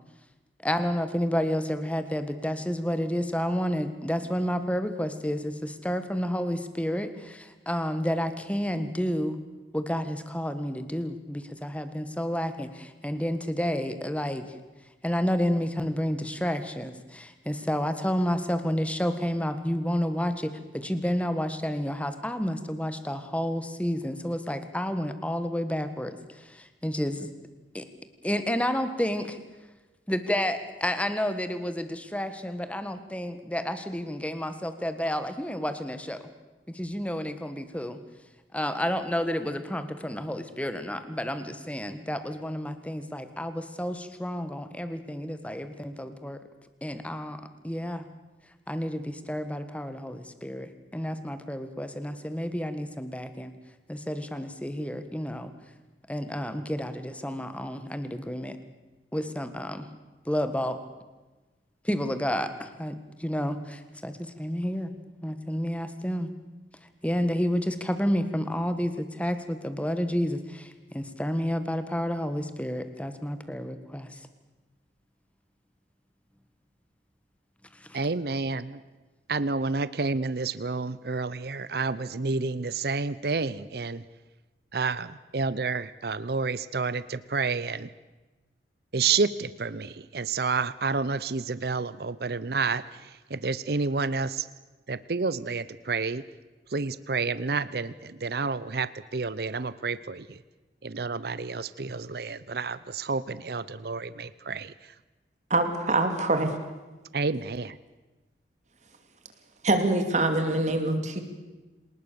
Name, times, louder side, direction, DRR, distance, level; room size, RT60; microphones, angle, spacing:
voice 1, 0.6-9.4 9.7-14.5 15.0-27.3 27.7-27.9 28.2-29.4 30.1-36.3 36.7-38.0 38.5-46.4 46.8-48.1 48.7-53.5 53.9-55.5 56.1-58.6 59.1-59.9 60.2-60.8 61.8-64.9 65.2-66.3 67.0-74.2 77.7-78.0, equal, 10° left, 10 dB, 1.5 m, -30 dB
voice 2, 77.9-78.8 79.3-84.0 84.7-87.9 88.9-92.8 93.3-94.5 94.9-96.2 96.7-100.3 100.8-104.7 107.1-107.7, right 4 dB, 60° right, 17 dB, 0.7 m, -29 dB
voice 3, 105.5-106.5 109.6-111.2, right 2 dB, 40° right, 7 dB, 2.7 m, -24 dB
27.5 x 19.0 x 6.9 m, 1.2 s
head